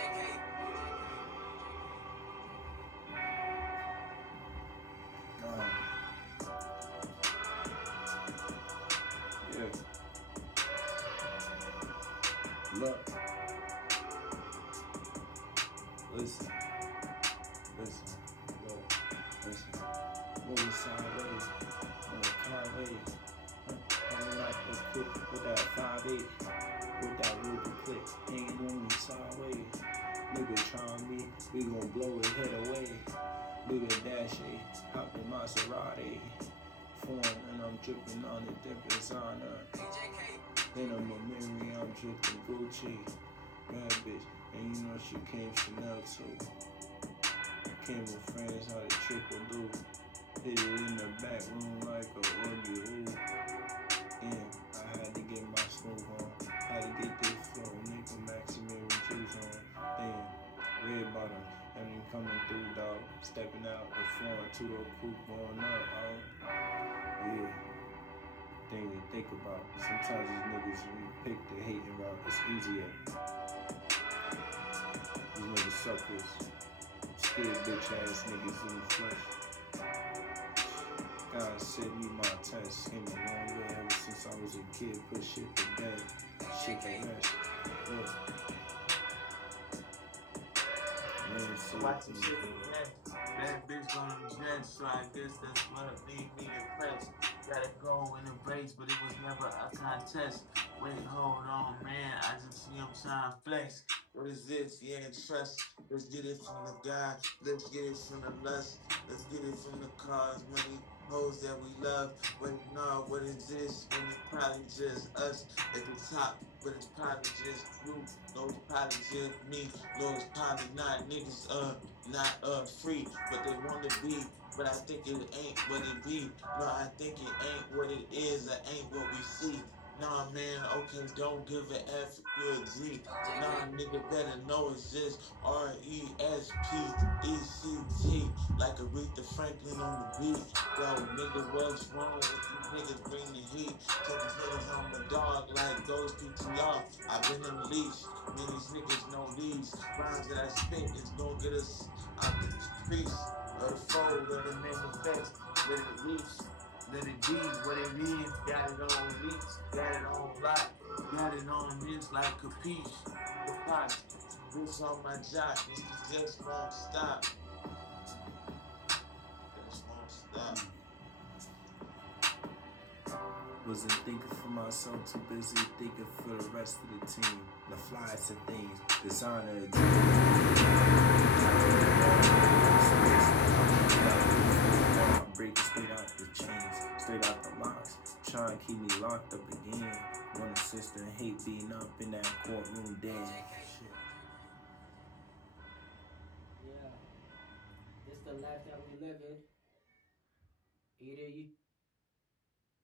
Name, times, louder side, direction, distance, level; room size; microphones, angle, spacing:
voice 1, 0.0-97.7 98.4-98.6 98.9-102.3 102.6-103.1 106.4-106.9 108.0-110.2 110.6-111.3 111.7-113.2 113.5-114.5 115.0-116.3 116.7-122.3 123.1-128.4 128.8-130.2 130.6-131.4 132.2-132.8 133.1-134.3 135.4-135.6 136.0-162.4 162.7-164.0 164.2-198.3, right 2 dB, 15° right, 0.7 m, -40 dB
voice 2, 91.7-92.9 93.4-97.1 97.5-100.4 100.8-103.8 104.1-105.6 105.9-108.8 109.1-110.8 111.1-112.1 112.4-116.4 116.6-118.1 118.3-121.8 122.0-124.3 124.5-129.7 129.9-133.0 133.3-136.9 137.2-138.3 138.6-140.4 140.8-146.8 147.1-148.1 148.3-152.5 152.9-153.2 153.6-155.3 155.7-156.4 156.9-160.7 161.1-163.0 163.5-163.9 164.5-167.2 168.0-168.3 169.5-170.6, left 3 dB, 85° left, 0.8 m, -39 dB
sound 1, 179.7-185.2, left 5 dB, 60° left, 0.3 m, -25 dB
voice 3, 196.6-197.1 198.0-199.4 201.0-201.5, left 1 dB, 35° right, 1.3 m, -48 dB
4.0 x 3.3 x 2.4 m
head